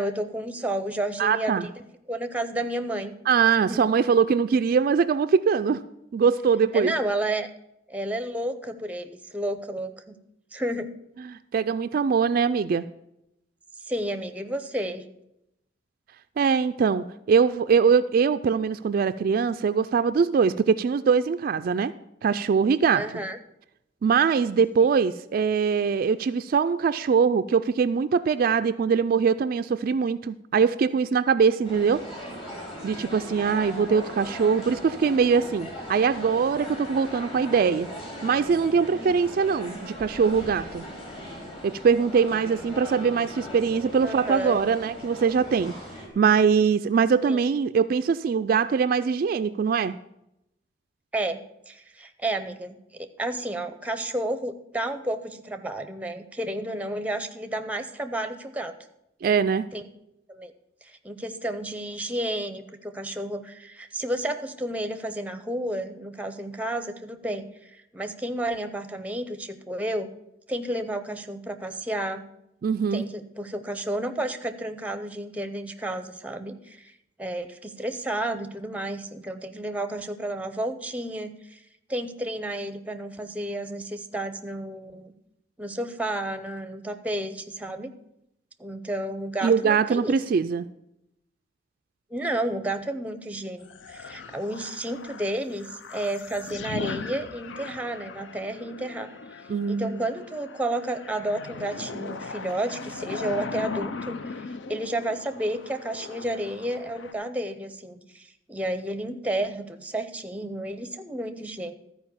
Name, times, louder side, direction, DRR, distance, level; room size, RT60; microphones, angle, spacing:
voice 1, 0.0-3.1 3.6-3.9 6.7-7.5 7.9-10.1 10.5-10.9 13.8-15.1 22.9-23.4 44.0-44.6 47.3-47.4 51.1-51.4 51.7-58.7 59.7-59.8 60.3-60.5 60.8-70.1 70.5-72.2 72.9-76.9 77.2-81.6 81.9-85.1 85.6-87.9 88.6-90.1 92.1-99.1 99.7-104.3 104.7-111.7, right 1 dB, 10° right, 9 dB, 0.6 m, -31 dB
voice 2, 1.2-1.7 3.3-5.8 6.1-6.9 11.5-12.8 16.4-21.9 22.2-23.0 24.0-32.1 32.8-37.9 38.2-40.8 41.6-45.7 46.2-50.0 59.2-59.7 72.6-73.0 89.4-90.7 99.5-99.9, right 6 dB, 50° right, 12 dB, 0.3 m, -22 dB
sound 1, 31.6-46.1, equal, 30° left, 2.9 m, -39 dB
sound 2, 93.6-107.1, left 4 dB, 80° left, 0.6 m, -38 dB
13.0 x 4.8 x 7.0 m, 0.83 s
head